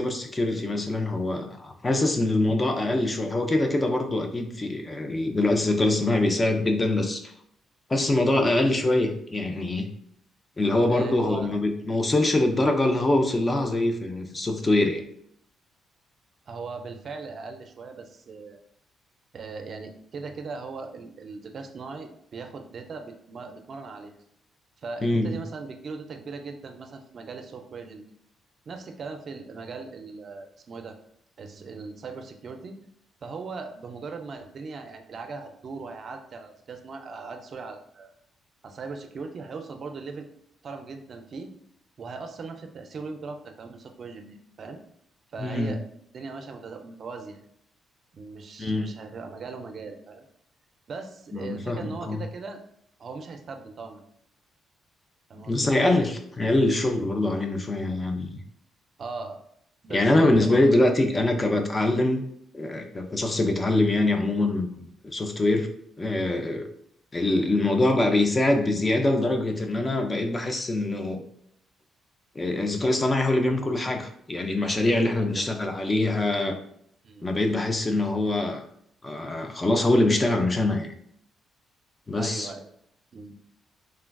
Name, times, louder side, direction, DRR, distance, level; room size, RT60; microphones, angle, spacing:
voice 1, 0.0-7.3 7.9-9.9 10.6-15.0 25.0-25.4 45.4-45.7 48.6-48.9 51.3-52.2 55.5-58.3 59.9-62.2 62.5-64.7 65.0-65.7 66.0-66.7 67.1-71.2 72.4-76.6 77.2-78.6 79.0-80.9 82.1-82.5, left 2 dB, 25° left, 5 dB, 0.4 m, -24 dB
voice 2, 10.9-11.5 11.8-11.9 16.5-18.6 19.3-24.1 24.8-28.1 28.7-31.0 31.4-32.8 33.2-38.1 38.6-40.3 40.6-41.5 42.0-44.8 45.3-45.9 46.1-47.4 48.1-50.2 50.9-52.6 53.0-54.0 55.3-55.7 59.0-59.4 59.8-60.8 75.1-75.7 77.0-77.3 82.1-82.7 83.1-83.3, right 4 dB, 50° right, 5 dB, 0.4 m, -39 dB
3.3 x 2.2 x 2.2 m, 0.67 s
cardioid pair, 90°, 0 cm